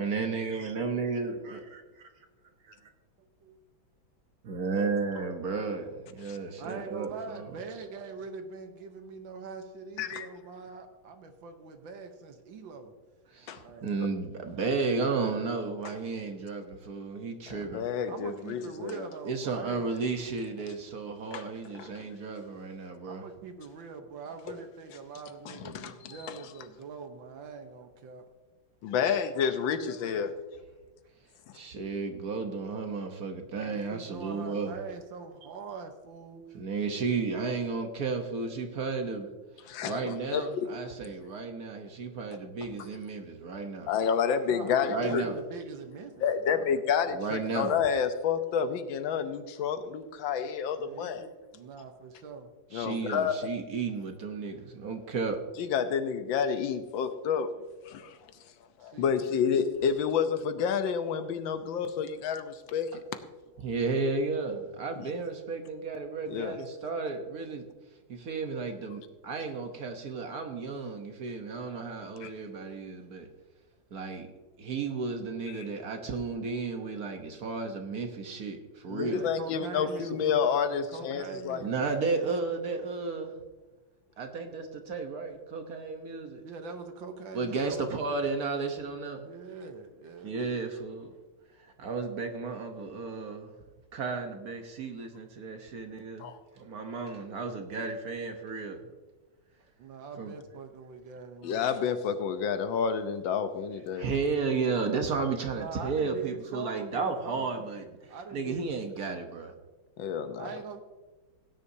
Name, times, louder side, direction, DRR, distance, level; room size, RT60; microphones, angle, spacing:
voice 1, 0.0-1.8 2.6-2.7 4.5-5.9 6.1-7.5 13.3-17.9 19.2-23.2 31.5-34.7 36.5-39.3 39.6-43.9 44.8-45.4 47.1-47.7 52.7-55.4 62.9-63.0 63.6-67.7 68.1-73.3 73.9-74.3 74.6-79.2 81.6-83.3 84.2-86.4 87.3-89.3 90.2-91.1 91.6-93.5 93.9-96.3 96.6-98.8 100.2-100.3 103.9-108.0 108.3-109.5, right 4 dB, 55° right, 5 dB, 1.4 m, -33 dB
voice 2, 6.6-12.9 13.6-13.9 18.1-19.9 23.1-28.2 31.5-31.6 33.5-36.4 36.9-37.1 44.5-46.2 46.5-46.7 50.8-52.5 58.8-59.5 78.9-80.3 80.7-81.8 86.4-88.1 89.2-90.3 99.8-101.8 105.5-107.7 108.1-108.7 110.4-110.8, right 5 dB, 75° right, 6 dB, 1.7 m, -43 dB
voice 3, 17.5-19.1 21.3-21.5 21.7-22.0 25.4-26.4 28.8-30.3 39.7-40.7 43.9-45.2 46.2-51.2 52.7-53.4 55.6-57.5 57.8-58.2 58.8-63.2 65.0-65.1 66.3-66.6 72.2-72.3 75.6-75.7 78.9-81.9 96.2-96.4 101.4-104.1 110.0-110.5, left 7 dB, 75° left, 9 dB, 1.6 m, -30 dB
17.0 x 9.8 x 2.7 m, 1.2 s
omnidirectional pair, 2.1 m